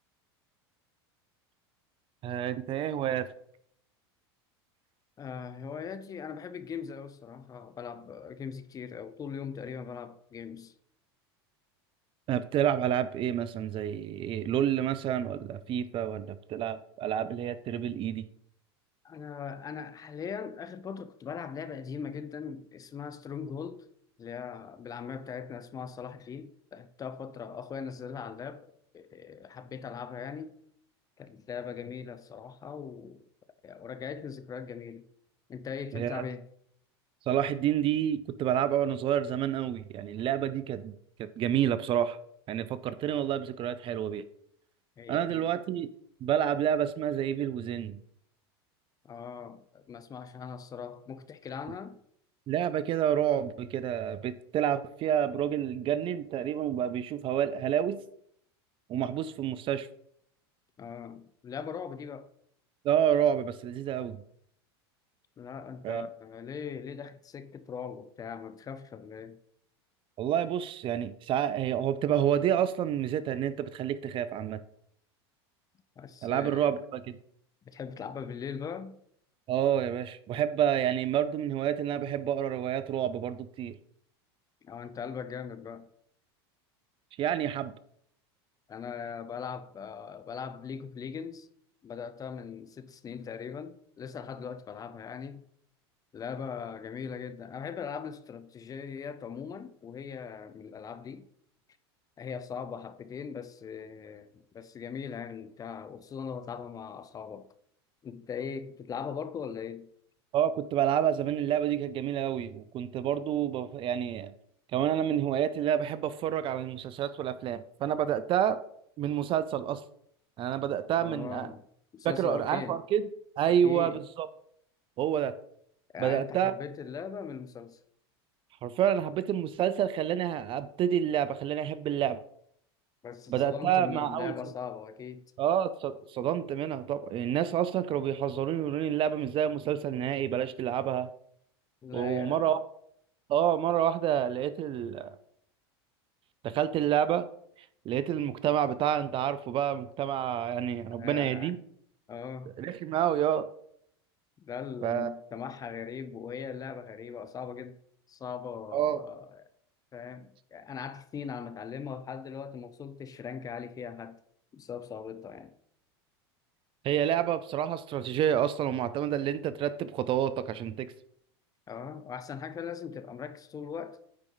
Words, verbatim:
آه، انت ايه هواياتك؟ آه هواياتي أنا بحب الجيمز أوي الصراحة، بلعب جيمز كتير أو طول اليوم تقريبا بلعب جيمز. آه، بتلعب العاب ايه مثلا زي ايه لول مثلا ولا فيفا ولا بتلعب العاب اللي هي التريبل اي دي؟ أنا أنا حاليا آخر فترة كنت بلعب لعبة قديمة جدا اسمها سترونج هولد، اللي هي بالعامية بتاعتنا اسمها صلاح الدين. لعبتها فترة أخويا نزلها على اللاب، آه، حبيت ألعبها يعني. كانت لعبة جميلة الصراحة و... ورجعتني ذكريات جميلة. أنت إيه بتحب تلعب هي إيه؟ صلاح الدين دي كنت بلعبها وانا صغير زمان قوي، يعني اللعبه دي كانت كانت جميله بصراحه، يعني فكرتني والله بذكريات حلوه بيها. انا هي دلوقتي بلعب لعبه اسمها زي ايفل وزن. آه ما أسمعش عنها الصراحة، ممكن تحكي لي عنها؟ لعبه كده رعب كده، بتلعب فيها براجل اتجنن تقريبا وبقى بيشوف هوا- هلاوس ومحبوس في المستشفى. آه لعبة رعب دي بقى. ده رعب بس لذيذه قوي. لا انت ليه ليه دخلت سكة رعب وبتاع، ما بتخافش ولا ايه؟ والله بص، يعني ساعات هي هو بتبقى هو دي اصلا ميزتها ان انت بتخليك تخاف عامه. بس العاب الرعب بتبقى كده. بتحب تلعبها بالليل بقى؟ اه يا باشا، بحب يعني برضه من هواياتي ان انا بحب اقرا روايات رعب برضه كتير. او انت قلبك جامد بقى. مش يعني حب. انا بلعب آه، بلعب ليج اوف ليجندز، بدأتها من ست سنين تقريبا، لسه لحد دلوقتي بلعبها يعني. لعبة جميلة جدا، انا بحب الالعاب الاستراتيجيات عموما، وهي من الالعاب دي. هي صعبة حبتين بس آه، بس جميلة يعني بتاع، وخصوصا لو بتلعبها مع اصحابك. انت ايه بتلعبها برضه ولا ايه؟ اه كنت بلعبها زمان، اللعبه دي كانت جميله قوي، وكنت برضه بف... يعني كمان انا من هواياتي اللي انا بحب اتفرج على المسلسلات والافلام، فانا بداتها من مسلسل اصلا. يعني انا بداتها من اه مسلسل فاكر عارف اركين. اركيد؟ ايوه اكيد. بالظبط، هو ده. يعني انت بداتها. حبيت اللعبة من المسلسل؟ حرفيا انا حبيت المسلسل، خلاني ابتدي اللعبه، خلاني احب اللعبه. بس اتصدمت بداتها ان مع اول اللعبة سنة. صعبة اكيد. اه اتص- اتصدمت منها طبعا، الناس اصلا كانوا بيحذروني يقولوا لي اللعبه مش زي المسلسل نهائي، بلاش تلعبها. لا ومره يا. واحدة- اه مره واحده لقيت ال... دخلت اللعبه، لقيت المجتمع بتاعها، انت عارفه بقى مجتمع يعني ربنا اه. يهديه. اه رخم قوي اه. ده ف المجتمعها غريب، وهي اللعبة غريبة صعبة جدا صعبة. اه آه، فاهم، انا قعدت سنين على ما اتعلمها، ولحد دلوقتي ما وصلتش رانك عالي فيها حتى بسبب صعوبتها يعني. هي لعبه بصراحه استراتيجيه اصلا، ومعتمده ان انت ترتب خطواتك عشان تكسب. اه واحسن حاجة فيها لازم تبقى مركز طول الوقت.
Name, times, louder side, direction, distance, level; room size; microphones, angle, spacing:
voice 1, 2.2-3.3 12.3-18.3 35.9-36.2 37.3-40.9 41.2-42.2 42.5-44.2 45.1-45.9 46.2-48.0 52.5-58.0 58.9-59.9 62.8-64.2 65.8-66.1 70.2-74.6 76.2-77.2 79.5-83.8 87.2-87.7 110.3-114.3 114.7-118.6 119.0-119.8 120.4-121.5 122.2-123.0 123.4-124.3 125.0-125.4 126.0-126.5 128.6-132.2 133.3-134.3 135.4-141.1 141.9-142.6 143.3-145.2 146.4-147.2 147.9-151.6 152.6-153.5 154.8-155.1 158.7-159.0 166.8-170.9, right 10 dB, 40° right, 0.5 m, -29 dB
voice 2, 5.2-10.7 17.8-18.0 19.0-23.9 24.2-30.6 31.2-33.2 33.6-35.1 35.5-36.5 45.0-45.5 49.0-52.0 60.8-62.3 65.4-69.4 76.0-76.8 77.7-79.0 84.6-85.9 88.7-91.5 91.8-95.4 96.1-101.3 102.2-107.5 108.0-109.9 121.0-121.6 121.9-122.8 123.5-124.0 125.9-127.8 133.0-135.3 141.8-142.5 150.9-151.5 152.1-152.5 154.4-157.8 158.1-159.5 159.9-164.2 164.5-165.5 171.7-174.0, left 6 dB, 25° left, 0.6 m, -40 dB
9.4 x 4.4 x 4.0 m
hypercardioid pair, 105°, 14 cm